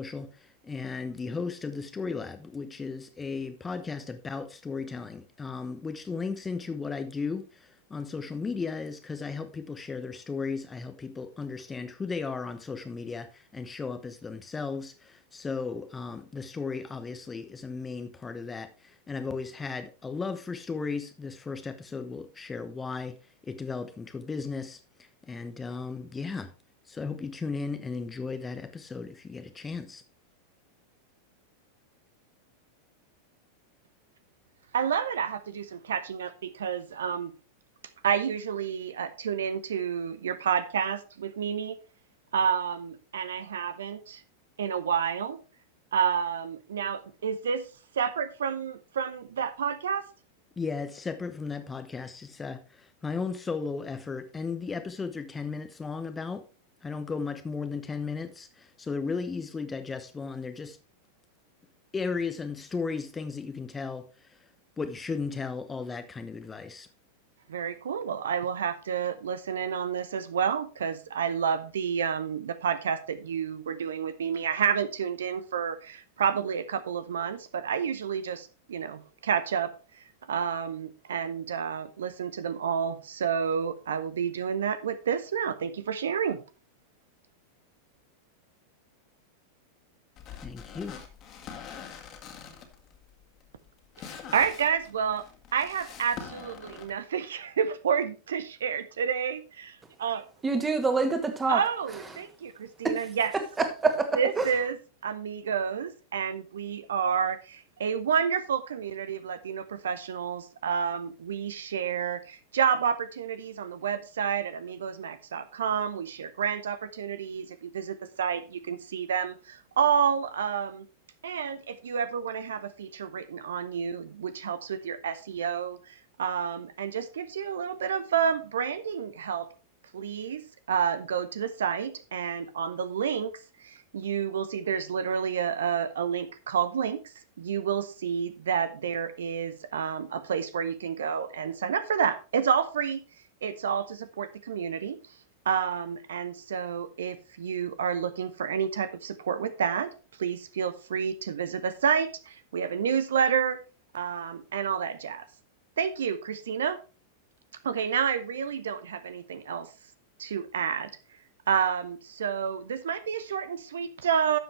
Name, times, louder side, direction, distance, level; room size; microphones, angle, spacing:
voice 1, 0.0-23.2 23.4-26.5 26.9-30.0 50.6-56.4 56.8-60.8 61.9-64.4 64.8-66.9 90.4-91.0, left 4 dB, 15° left, 0.9 m, -35 dB
voice 2, 34.7-37.3 38.0-41.8 42.3-44.2 44.6-45.4 45.9-47.7 48.0-50.1 67.5-86.4 94.0-95.2 95.5-100.3 101.5-103.3 104.2-104.8 105.0-120.9 121.2-129.5 129.9-133.3 133.6-143.0 143.4-145.0 145.4-149.9 150.2-153.6 153.9-155.2 155.8-156.8 157.6-159.7 160.2-160.9 161.5-164.4, right 7 dB, 65° right, 0.7 m, -29 dB
sound 1, 90.2-96.9, left 7 dB, 35° left, 2.0 m, -44 dB
voice 3, 100.4-101.6 102.1-102.2 102.8-103.0 103.3-104.5, right 3 dB, 15° right, 2.1 m, -26 dB
12.5 x 7.5 x 3.2 m
figure-of-eight pair, 90°, 0 cm